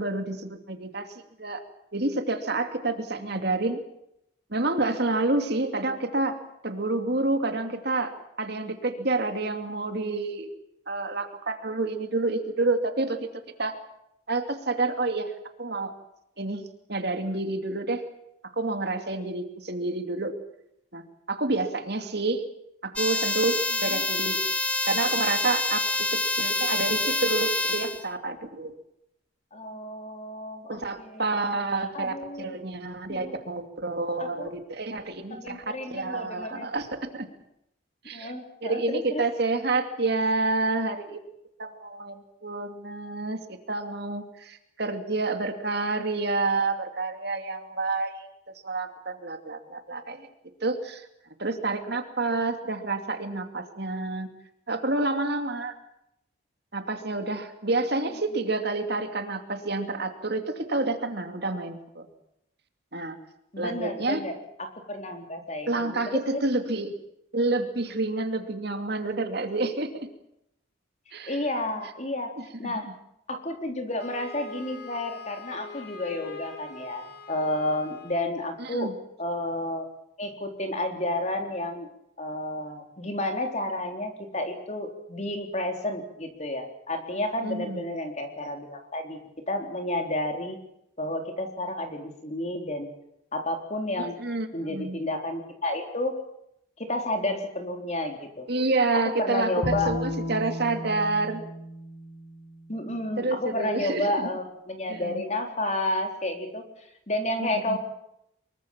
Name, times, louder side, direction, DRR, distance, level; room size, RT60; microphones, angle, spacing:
voice 1, 0.0-1.6 1.9-3.8 4.5-6.4 6.6-10.5 10.9-13.3 13.6-13.7 14.3-15.3 15.6-15.9 16.4-16.6 16.9-18.0 18.5-20.3 20.9-22.4 22.8-24.4 24.9-25.8 26.1-28.7 30.7-36.9 37.1-37.3 38.0-38.3 38.6-41.2 41.6-48.2 48.6-50.3 50.6-51.1 51.4-54.3 54.7-55.7 56.7-62.1 62.9-63.2 63.6-64.2 65.7-66.9 67.3-70.1 71.1-71.4 72.4-72.9 78.6-78.9 87.4-87.9 94.0-95.0 98.5-101.4 103.2-104.3 104.9-105.2 107.4-107.8, right 2 dB, 50° right, 6 dB, 2.6 m, -29 dB
sound 1, 22.9-28.0, left 2 dB, 5° left, 0.8 m, -27 dB
voice 2, 29.5-31.5 31.9-32.6 33.1-33.4 34.2-34.5 35.3-36.7 38.1-39.2 63.5-64.3 64.6-66.4 71.3-72.9 73.3-78.9 79.2-79.9 80.2-81.9 82.2-89.2 89.5-90.6 91.0-92.9 93.3-94.2 94.5-96.2 96.8-98.5 99.1-99.9 102.7-106.7 107.1-107.8, left 1 dB, 35° left, 4 dB, 4.0 m, -31 dB
Wind instrument woodwind instrument, 74.0-78.4, left 4 dB, 50° left, 3.6 m, -44 dB
Bowed string instrument, 99.6-102.9, equal, 75° left, 5.1 m, -34 dB
24.5 x 22.5 x 7.5 m, 0.79 s
head